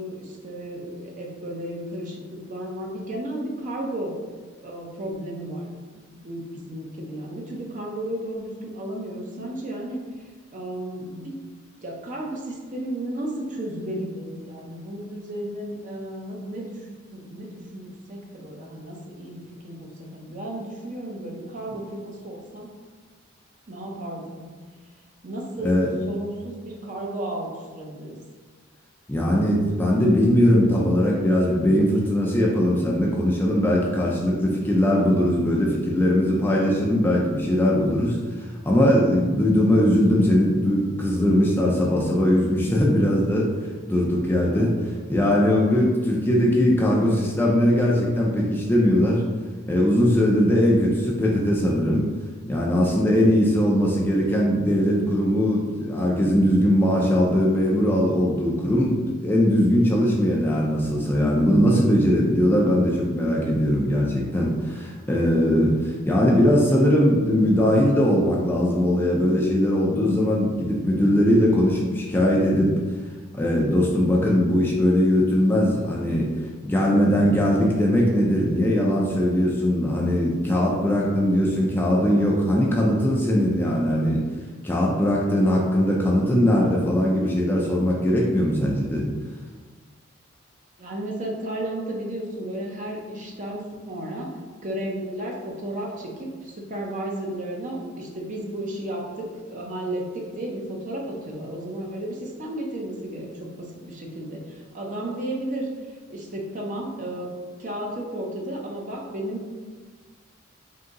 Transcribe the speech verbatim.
işte hep böyle karışıklıklar var. Bir genel bir kargo e, problemi var bu bizim ülkede yani. Bir türlü kargoları doğru düzgün alamıyoruz. Sence yani e, bir ya kargo sistemi nasıl çözülebilir yani? Bunun üzerine e, ne, düşün, ne düşünürsek de böyle hani nasıl iyi bir fikir bulsak. Yani ben düşünüyorum böyle bir kargo firması olsam ne yapardım? Nasıl evet. sorunsuz bir kargo ağı oluşturabiliriz? Yani ben de bilmiyorum tam olarak, biraz bir beyin fırtınası yapalım, seninle konuşalım. Belki karşılıklı fikirler buluruz, böyle fikirlerimizi paylaşalım, belki bir şeyler buluruz. Ama duyduğuma üzüldüm, seni kızdırmışlar, sabah sabah üzmüşler biraz da durduk yerde. Yani Türkiye'deki kargo sistemleri gerçekten pek işlemiyorlar. E, uzun süredir de en kötüsü P T T sanırım. Yani aslında en iyisi olması gereken devlet kurumu, herkesin düzgün maaş aldığı, memur olduğu kurum, en düzgün çalışmayan eğer nasılsa. Yani bunu nasıl becerebiliyorlar ben de çok merak ediyorum gerçekten. Ee, yani biraz sanırım müdahil de olmak lazım olaya. Böyle şeyler olduğu zaman gidip müdürleriyle konuşup şikayet edip e, dostum bakın bu iş böyle yürütülmez, hani gelmeden geldik demek nedir, niye yalan söylüyorsun, hani kağıt bıraktım diyorsun, kağıdın yok, hani kanıtın senin, yani hani kağıt bıraktığın hakkında kanıtın nerede falan gibi şeyler sormak gerekmiyor mu sence de? Yani mesela Tayland'da biliyorsun böyle her işten sonra görevliler fotoğraf çekip supervisorlarına işte biz bu işi yaptık, hallettik diye bir fotoğraf atıyorlar. O zaman böyle bir sistem getirilmesi gerek çok basit bir şekilde. Adam diyebilir işte tamam e, kağıt yok ortada ama bak benim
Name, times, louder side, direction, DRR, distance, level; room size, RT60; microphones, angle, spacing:
voice 1, 0.0-4.2 4.6-5.7 6.2-10.0 10.5-11.4 11.8-22.7 23.7-24.5 25.2-28.2 44.5-45.0 90.8-94.3 94.6-107.3 107.6-109.6, right 1 dB, 40° right, -1 dB, 0.6 m, -33 dB
voice 2, 29.1-43.5 43.8-49.2 49.7-52.1 52.5-72.8 73.4-76.3 76.6-84.2 84.6-89.1, equal, 10° left, -3 dB, 0.4 m, -20 dB
3.8 x 2.7 x 3.8 m, 1.4 s
head